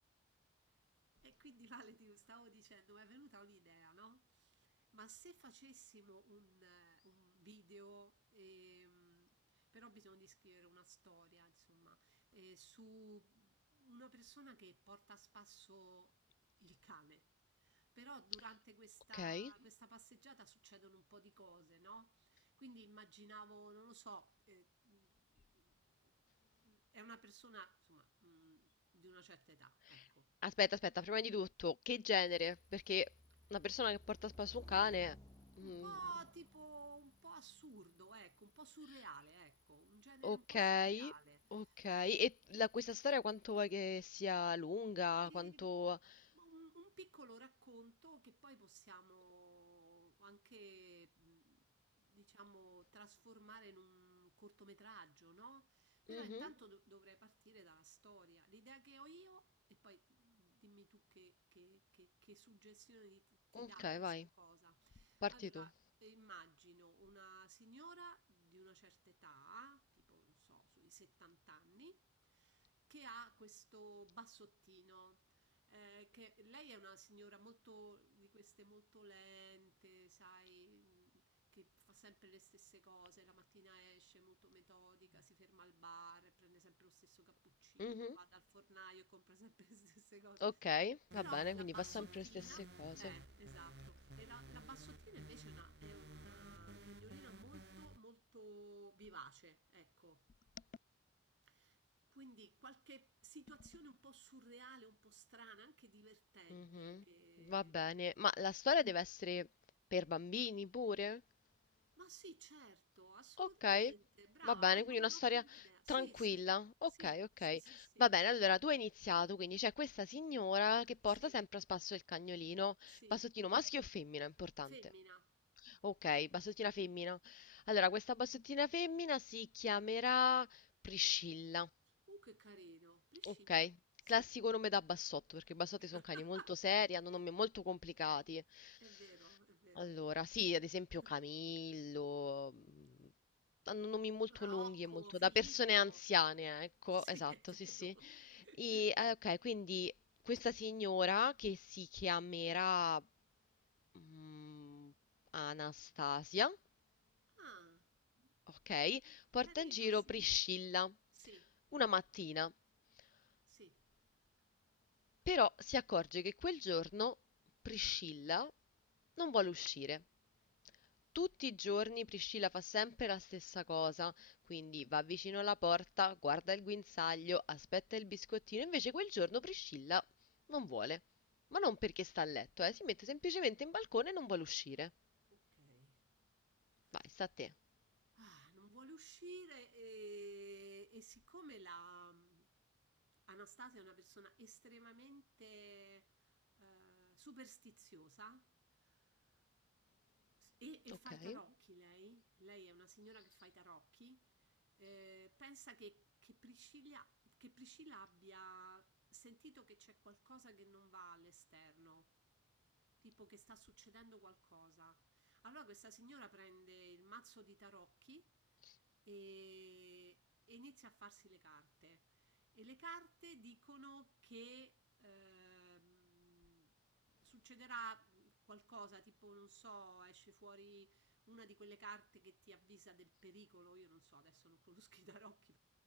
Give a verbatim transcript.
E quindi Vale, ti stavo dicendo, mi è venuta un'idea, no? Ma se facessimo un, eh, un video, ehm, però bisogna di scrivere una storia, insomma, eh, su una persona che porta a spasso il cane, però durante Ok. questa, questa passeggiata succedono un po' di cose, no? Quindi immaginavo, non lo so, eh, è una persona, insomma, mh, di una certa età, ecco. Aspetta, aspetta, prima di tutto, che genere? Perché una persona che porta a spasso un cane... Un mm, po' tipo, un po' assurdo, ecco, un po' surreale, ecco, un genere un ok, po' surreale. ok. E la- questa storia quanto vuoi che sia lunga? E Quanto... un, un piccolo racconto che poi possiamo anche, mh, diciamo, trasformare in un cortometraggio, no? Però Mhm. intanto do- dovrei partire dalla storia, l'idea che ho io e poi mh, dimmi tu che, che- che- che suggestioni ti, ti Ok, dà vai, questa cosa. parti tu. Allora, immagino una signora di una certa età, tipo, non so, sui settanta anni, che ha questo bassottino. Eh, che lei è una signora molto di queste molto lente, sai, mh, che fa sempre le stesse cose. La mattina esce molto metodica, si ferma al bar, prende sempre lo stesso cappuccino, Mhm. va dal fornaio e compra sempre le stesse cose. Ok, va Però bene, la quindi fa sempre le bassottina, stesse cose. eh, esatto. E la, la bassottina invece è una, è una cagnolina molto, molto vivace, ecco. Quindi qualche situazione un po' surreale, un po' strana, anche divertente, Mhm. Va che... bene, ma la storia deve essere per bambini pure? Ma sì, certo, Ok, assolutamente. va Brava, bene, hai quindi una proprio storia un'ottima idea. Sì, sì, tranquilla. Ok, sì, sì, ok. sì, Va sì, bene, allora tu hai iniziato, quindi c'è questa signora che porta sì, sempre a spasso il cagnolino. sì. Bassottino maschio o femmina? Importante. Femmina. Ok, bassottina femmina. Allora, questa bassottina femmina si chiamerà Priscilla. Uh, che carino. Priscilla. Ok, Sì, classico nome da bassotto, perché i bassotti sono cani molto seri, hanno nomi molto complicati. è vero, è vero. Allora, sì, ad esempio Camillo, mm, hanno nomi molto lunghi e Rocco, molto da persone Filippo. anziane, ecco, Sì, esatto, è sì, sì. vero. E, eh, ok, quindi questa signora che si chiamerà mm, Anastasia, Ah, ok, porta in carino, giro sì. Priscilla Sì, una mattina, sì. però si accorge che quel giorno Priscilla non vuole uscire. Tutti i giorni Priscilla fa sempre la stessa cosa, quindi va vicino alla porta, guarda il guinzaglio, aspetta il biscottino, invece quel giorno Priscilla non vuole. Ma non perché sta a letto, eh, si mette semplicemente in balcone e non vuole uscire. Ok. Vai, sta a te. Ah, non vuole uscire e, e siccome la Anastasia è una persona estremamente eh, superstiziosa e, e Ok. fa i tarocchi lei, lei è una signora che fa i tarocchi, eh, pensa che, che Priscilla, che Priscilla abbia sentito che c'è qualcosa che non va all'esterno, tipo che sta succedendo qualcosa. Allora questa signora prende il mazzo di tarocchi e, e inizia a farsi le carte. E le carte dicono che ehm, succederà qualcosa, tipo, non so, esce fuori una di quelle carte che ti avvisa del pericolo. Io non so, adesso non conosco i tarocchi,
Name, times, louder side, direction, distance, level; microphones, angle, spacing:
voice 1, 1.2-4.5 4.9-9.3 9.6-16.1 16.6-17.2 17.6-25.7 26.0-26.1 26.6-30.3 34.7-34.9 35.6-41.8 45.2-45.7 46.3-51.6 52.1-63.3 63.5-64.1 64.4-65.7 66.0-72.0 72.3-75.2 75.7-81.1 81.5-90.4 91.1-92.7 93.0-100.2 101.5-101.8 102.1-107.7 112.0-116.5 117.0-117.2 117.4-118.1 121.2-121.4 123.0-123.2 124.7-125.3 132.1-133.7 134.1-134.3 135.9-136.5 138.8-139.9 140.9-141.1 144.3-146.0 146.9-148.1 148.4-148.8 157.3-157.8 158.2-158.3 159.4-160.3 161.2-161.5 163.5-163.8 185.3-185.9 186.9-187.1 188.2-192.5 193.3-196.1 196.6-198.5 200.4-204.3 204.8-212.1 213.0-218.2 219.1-220.2 220.5-226.7 227.2-235.6, right 3 dB, 85° right, 4.1 m, -57 dB
voice 2, 19.1-19.5 29.9-30.0 30.4-33.1 33.5-35.2 35.6-35.9 40.2-41.1 41.5-46.2 56.1-56.5 63.5-64.2 65.2-65.6 87.8-88.2 90.4-92.2 92.5-93.1 106.5-107.0 107.4-109.5 109.9-111.2 113.4-113.9 114.5-115.6 115.9-124.7 125.6-131.7 133.2-133.8 134.1-139.0 139.8-143.1 143.7-144.9 145.2-147.3 147.7-149.9 150.3-153.0 153.9-154.9 155.3-156.6 158.5-160.9 161.7-162.5 165.3-167.2 167.6-168.5 169.2-170.0 171.1-180.0 180.5-181.0 181.5-184.9 187.2-187.5 201.2-201.4, left 6 dB, 45° left, 0.4 m, -38 dB
sound 1, 32.3-43.7, left 1 dB, 20° left, 1.6 m, -63 dB
sound 2, 91.1-98.0, right 1 dB, 65° right, 3.6 m, -57 dB
head